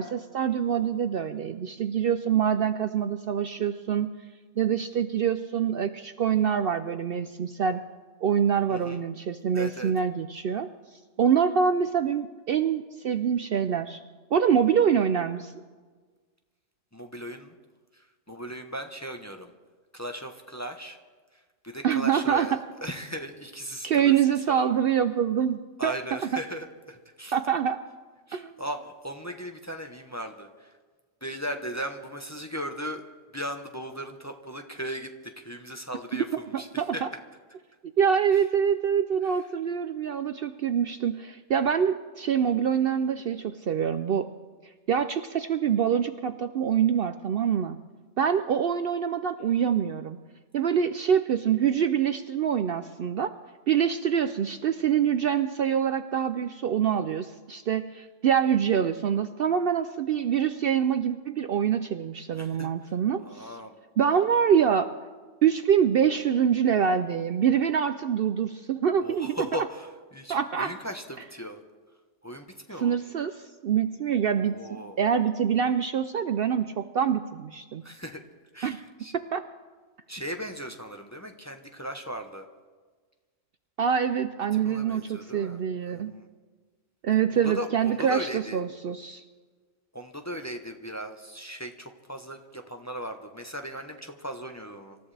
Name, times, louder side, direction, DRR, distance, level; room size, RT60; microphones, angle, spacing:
voice 1, 0.0-4.1 4.6-7.8 8.2-10.7 11.2-14.0 14.3-15.5 21.8-22.6 23.8-25.9 27.3-27.8 28.3-28.5 36.1-36.2 36.5-37.1 38.0-44.3 44.9-47.8 48.2-50.2 50.5-53.3 53.7-63.5 64.0-64.9 65.4-69.4 70.3-70.7 72.8-77.8 78.6-78.8 79.3-79.4 83.8-86.1 87.0-89.2, right 8 dB, 60° right, 10 dB, 0.7 m, -25 dB
voice 2, 8.7-9.0 9.5-9.9 16.9-17.5 17.9-19.5 19.9-21.0 21.3-24.2 24.5-24.8 25.8-27.4 28.3-30.7 31.2-33.0 33.3-37.1 38.3-38.4 39.2-39.4 62.3-62.9 63.2-63.8 69.0-71.6 72.2-73.0 74.4-75.0 77.8-78.2 78.5-79.1 80.1-82.5 84.6-85.6 85.9-86.3 87.4-88.6 89.9-95.0, equal, 15° left, 4 dB, 0.8 m, -37 dB
26.0 x 14.0 x 3.3 m, 1.4 s
omnidirectional pair, 1.3 m